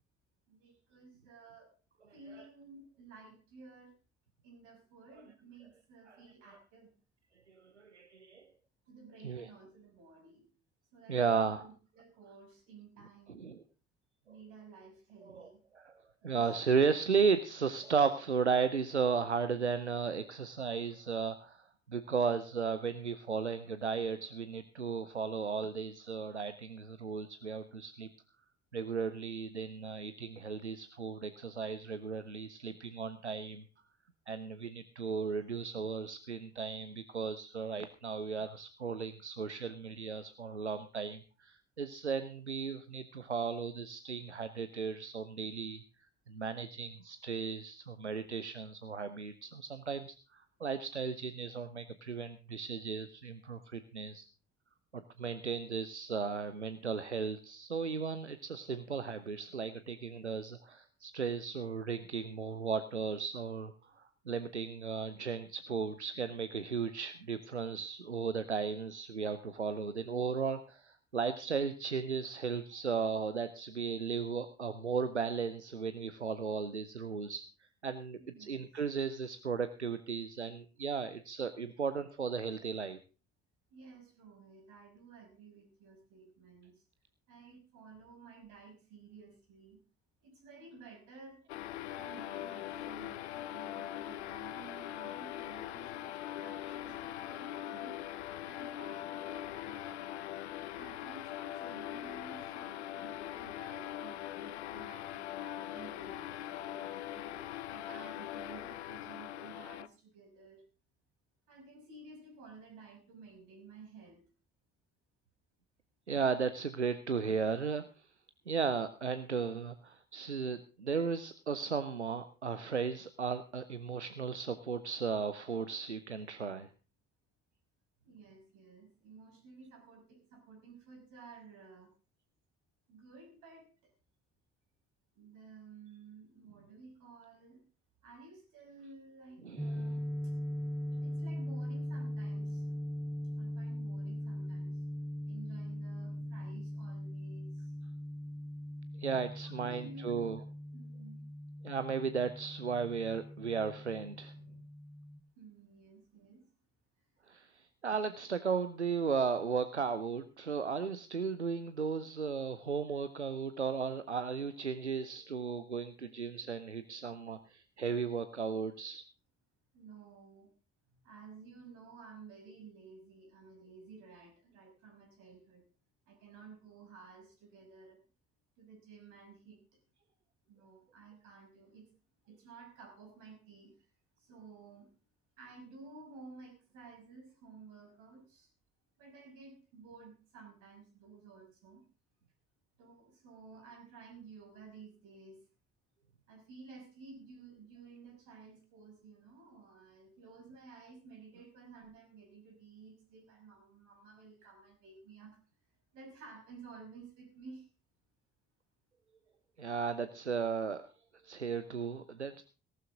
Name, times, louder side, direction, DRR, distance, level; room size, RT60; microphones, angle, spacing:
voice 1, 0.5-1.7 2.1-4.0 4.4-6.9 7.6-7.7 8.9-10.5 10.9-13.4 14.3-15.6 16.2-16.5 65.9-66.0 68.2-68.4 78.2-78.7 83.7-86.8 87.3-89.8 90.2-91.4 91.9-98.0 98.4-100.1 100.7-110.6 111.5-114.2 128.0-131.9 132.9-133.7 135.2-137.6 138.0-140.3 141.0-142.7 143.4-144.8 145.3-147.7 149.6-150.4 150.7-151.3 155.4-156.4 169.7-170.5 170.9-175.6 176.1-178.0 178.6-179.6 180.5-181.9 182.3-183.7 184.2-184.9 185.4-188.5 189.0-191.8 192.8-195.5 196.3-205.4 205.9-207.7, right 4 dB, 65° right, 4 dB, 5.8 m, -54 dB
voice 2, 7.8-8.5 9.2-9.5 11.1-11.6 13.4-13.6 15.3-15.5 15.7-15.9 16.2-21.6 21.9-28.1 28.7-33.6 34.3-45.8 46.3-54.3 54.9-63.7 64.3-77.4 77.8-78.2 78.5-83.0 116.1-117.8 118.5-126.7 139.4-139.9 149.0-150.4 151.6-154.3 157.3-169.0 209.6-210.8 211.2-212.4, right 5 dB, 90° right, 12 dB, 0.6 m, -35 dB
sound 1, 91.5-109.9, left 12 dB, 75° left, 0.6 m, -42 dB
sound 2, 139.6-155.2, equal, 5° right, 1.4 m, -40 dB
17.5 x 12.5 x 3.9 m, 0.34 s
figure-of-eight pair, 45°, 33 cm